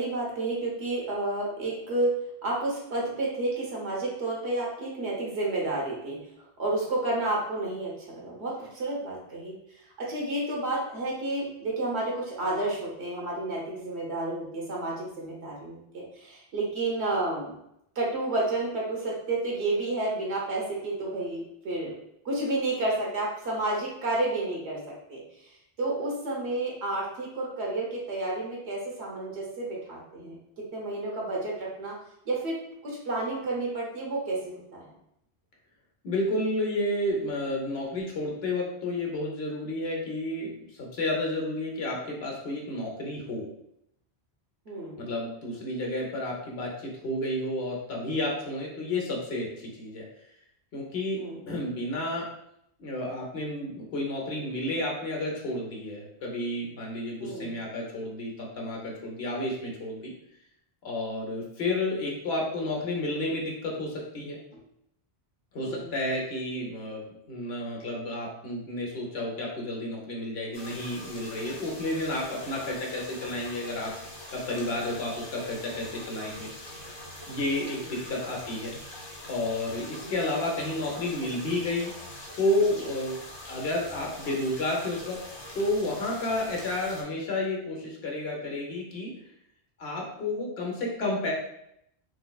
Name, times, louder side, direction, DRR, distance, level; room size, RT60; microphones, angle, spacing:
voice 1, 0.0-2.1 2.4-6.2 6.6-9.6 10.0-17.5 18.0-22.0 22.2-25.2 25.8-32.0 32.2-34.9 44.7-45.0 51.2-51.5 57.2-57.5 65.6-65.9 77.8-77.9 80.0-80.1, right 2 dB, 85° right, -3 dB, 1.2 m, -31 dB
voice 2, 36.0-43.5 45.0-50.0 50.7-52.3 52.8-60.1 60.8-64.4 65.5-73.9 74.3-76.5 77.3-78.7 79.3-81.9 82.4-83.2 83.5-85.2 85.5-89.1 89.8-91.3, left 1 dB, 70° left, -1 dB, 1.0 m, -31 dB
sound 1, 70.5-87.0, left 1 dB, 30° left, 0.5 m, -43 dB
3.1 x 3.1 x 2.3 m, 0.77 s
omnidirectional pair, 1.1 m